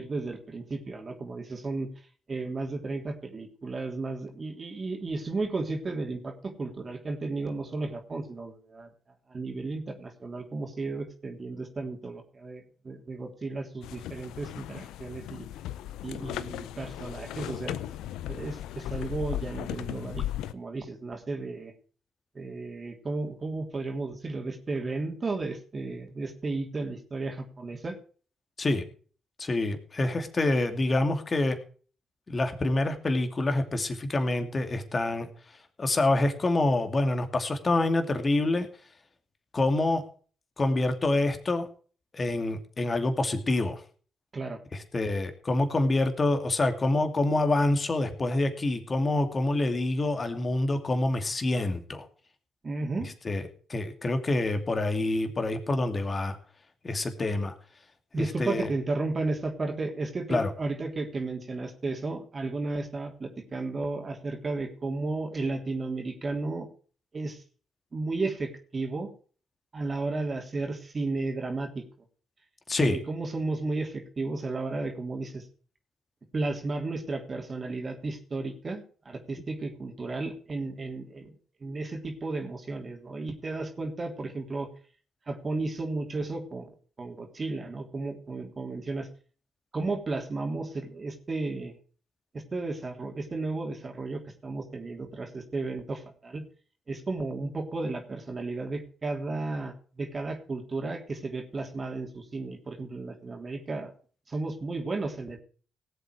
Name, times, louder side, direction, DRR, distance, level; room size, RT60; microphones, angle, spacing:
voice 1, 0.0-1.9 2.3-8.9 9.3-15.4 16.0-17.8 18.2-20.2 20.5-21.7 22.3-28.0 44.3-44.6 52.6-53.1 58.1-66.7 67.1-67.4 67.9-69.1 69.7-71.8 72.8-75.4 76.3-81.3 81.6-84.7 85.3-86.7 87.0-89.1 89.7-91.8 92.3-96.4 96.9-103.9 104.3-105.4, right 3 dB, 40° right, 4 dB, 3.2 m, -33 dB
sound 1, 13.8-20.5, left 13 dB, 75° left, 0.6 m, -37 dB
voice 2, 29.4-31.6 32.3-35.3 35.8-38.7 39.5-40.0 40.6-41.7 42.1-43.8 44.9-52.1 53.2-53.4 53.7-56.4 56.8-57.5 58.2-58.7 60.3-60.5 72.7-73.0, left 2 dB, 35° left, 8 dB, 2.6 m, -26 dB
18.0 x 8.0 x 4.9 m, 0.41 s
hypercardioid pair, 45°, 0 cm